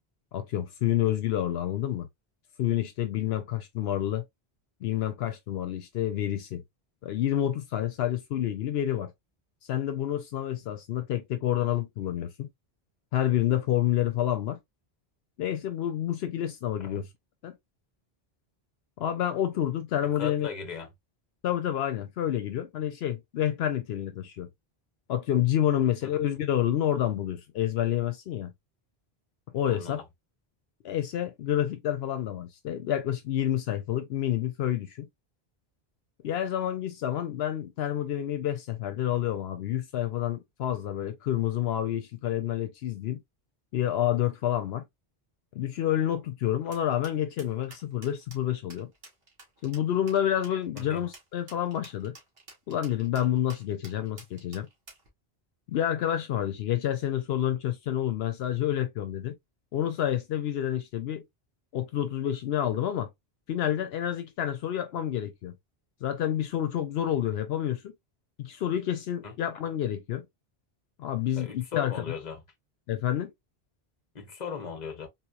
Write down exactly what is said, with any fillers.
Atıyorum suyun özgül ağırlığı, anladın mı? Suyun işte bilmem kaç numaralı bilmem kaç numaralı işte verisi. yirmi otuz tane sadece suyla ilgili veri var. Sen de bunu sınav esnasında tek tek oradan alıp kullanıyorsun. Her birinde formülleri falan var. Neyse bu, bu şekilde sınava giriyorsun. Ama ben oturdum Kağıtla termodinamik. giriyor. Tabii tabii aynen. Şöyle giriyor. Hani şey rehber niteliğinde taşıyor. Atıyorum Civo'nun mesela özgür ağırlığını oradan buluyorsun. Ezberleyemezsin ya. O hesap. Anladım. Neyse grafikler falan da var işte. Yaklaşık yirmi sayfalık mini bir föy düşün. Her zaman git zaman ben termodinamiği beş seferdir alıyorum abi. yüz sayfadan fazla böyle kırmızı, mavi, yeşil kalemlerle çizdiğim bir A dört falan var. Düşün öyle not tutuyorum. Ona rağmen geçemiyorum. Ben sıfır beş sıfır beş oluyor. Şimdi bu durumda biraz böyle canım sıkmaya falan başladı. Ulan dedim ben bunu nasıl geçeceğim, nasıl geçeceğim. Bir arkadaş vardı işte. Geçen sene sorularını çözsen oğlum ben sadece öyle yapıyorum dedi. Onun sayesinde vizeden işte bir otuz otuz beş ne aldım ama finalden en az iki tane soru yapmam gerekiyor. Zaten bir soru çok zor oluyor, yapamıyorsun. İki soruyu kesin Hı. yapman gerekiyor. Abi biz Üç iki soru mu arkadaş oluyordu? efendim Üç soru mu oluyordu?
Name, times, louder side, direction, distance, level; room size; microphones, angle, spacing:
voice 1, 0.3-2.1 2.6-4.2 4.8-6.6 7.0-9.1 9.7-12.5 13.1-14.6 15.4-17.1 17.4-17.6 19.0-20.5 21.4-24.5 25.1-28.5 29.5-30.0 30.8-35.1 36.2-43.2 43.7-44.8 45.5-48.9 49.6-52.2 52.7-54.7 55.7-59.4 59.7-61.2 61.7-63.1 63.5-65.5 66.0-67.9 68.4-70.3 71.0-71.9 72.9-73.3, left 11 dB, 80° left, 0.8 m, -29 dB
voice 2, 20.1-20.9 26.0-26.1 29.7-30.0 50.7-51.0 69.2-69.3 71.4-72.4 74.1-75.1, left 6 dB, 45° left, 1.0 m, -38 dB
sound 1, 46.7-55.1, right 2 dB, 70° right, 1.7 m, -50 dB
3.8 x 2.9 x 2.3 m
omnidirectional pair, 1.0 m